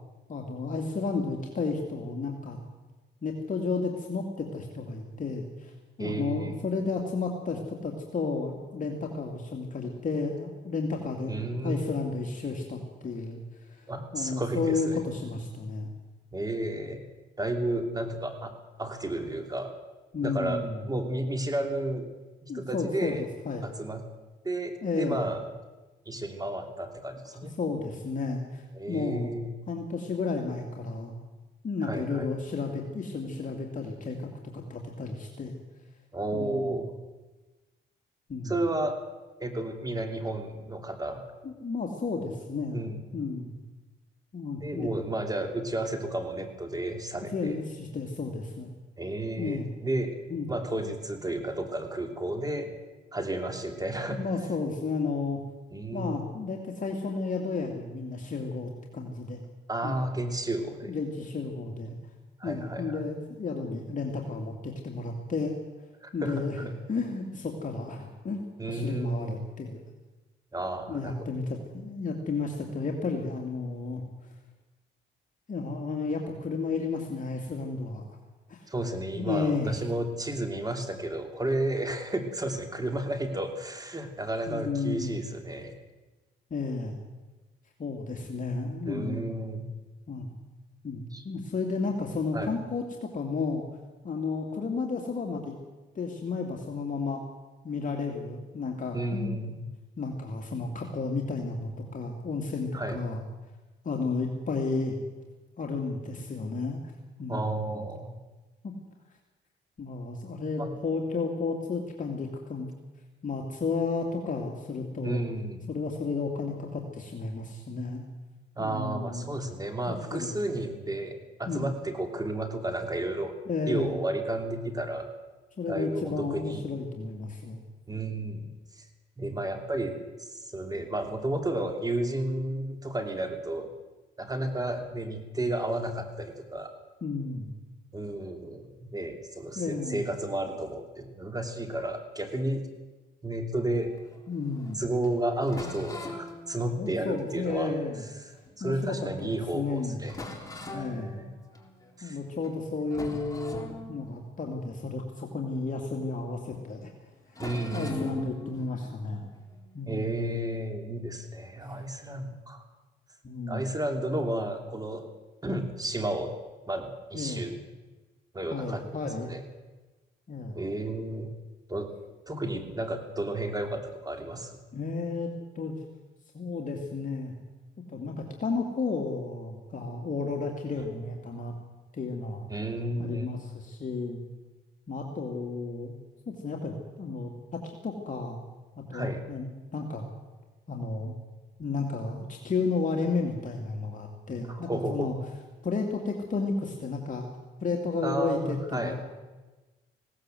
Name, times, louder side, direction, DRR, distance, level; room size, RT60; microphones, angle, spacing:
voice 1, 0.3-2.6 3.2-5.7 6.0-15.9 20.1-20.8 22.5-23.7 24.8-25.2 27.6-29.3 29.7-31.1 31.6-35.5 36.3-36.8 38.3-38.6 41.4-42.8 43.1-43.5 44.3-44.9 47.3-48.7 49.4-49.7 50.3-50.5 54.1-55.4 55.9-59.4 59.8-60.1 60.9-62.0 62.4-65.5 66.1-69.8 70.9-74.3 75.5-78.2 78.5-78.7 79.2-79.7 84.5-85.2 86.5-87.0 87.8-89.3 90.1-90.3 90.8-93.6 94.0-95.5 95.9-97.2 97.6-99.3 100.0-103.2 103.8-105.0 105.6-106.8 107.2-107.8 108.6-108.7 109.8-112.7 113.2-115.2 115.7-118.0 118.6-119.3 119.9-120.4 121.5-121.7 123.5-124.0 125.6-127.6 137.0-137.5 139.6-140.1 144.3-144.8 146.8-148.0 148.6-150.0 150.7-151.2 152.0-156.9 157.7-159.3 159.7-160.1 163.2-163.7 167.1-167.4 168.5-169.3 170.3-170.6 174.7-175.8 176.3-177.3 177.8-181.5 181.9-182.5 183.0-184.2 184.9-185.9 186.3-188.4 188.9-190.0 190.7-191.1 191.6-195.1 195.6-197.3 197.6-199.0, left 4 dB, 40° left, 1 dB, 2.5 m, -32 dB
voice 2, 6.0-6.6 11.3-11.9 13.9-15.0 16.3-17.0 17.4-18.5 18.8-19.7 20.2-22.1 22.4-23.2 23.6-24.0 24.4-25.4 26.0-27.6 28.7-29.5 31.8-32.3 36.1-36.9 38.4-39.0 39.4-41.2 42.7-43.1 44.6-47.6 49.0-50.2 50.5-52.8 53.1-54.2 55.7-56.2 59.7-61.0 62.4-63.0 66.0-66.7 68.6-69.4 70.5-71.3 78.7-85.7 88.8-89.6 91.1-91.2 92.3-92.6 98.9-99.7 102.7-103.0 107.3-108.2 110.5-110.7 115.0-115.7 118.6-123.3 123.7-125.1 125.7-126.6 127.9-128.9 129.2-133.7 134.2-136.7 137.9-142.7 143.2-143.9 144.7-147.8 148.6-150.2 150.7-151.3 152.0-152.2 157.4-158.2 159.9-162.6 163.5-165.0 165.4-166.3 166.7-167.5 168.3-168.9 169.3-169.4 170.5-171.3 171.7-171.9 172.3-174.6 182.5-183.3 188.9-189.2 194.5-195.2 198.0-199.0, right 1 dB, 20° right, 5 dB, 3.1 m, -32 dB
sound 1, 143.7-148.7 149.3-149.4 149.7-149.8 150.1-152.0 152.4-152.6 152.9-156.3 156.5-156.7 157.3-160.3, left 2 dB, 15° left, 3.9 m, -42 dB
19.5 x 17.0 x 7.8 m, 1.2 s
cardioid pair, 90°, 20 cm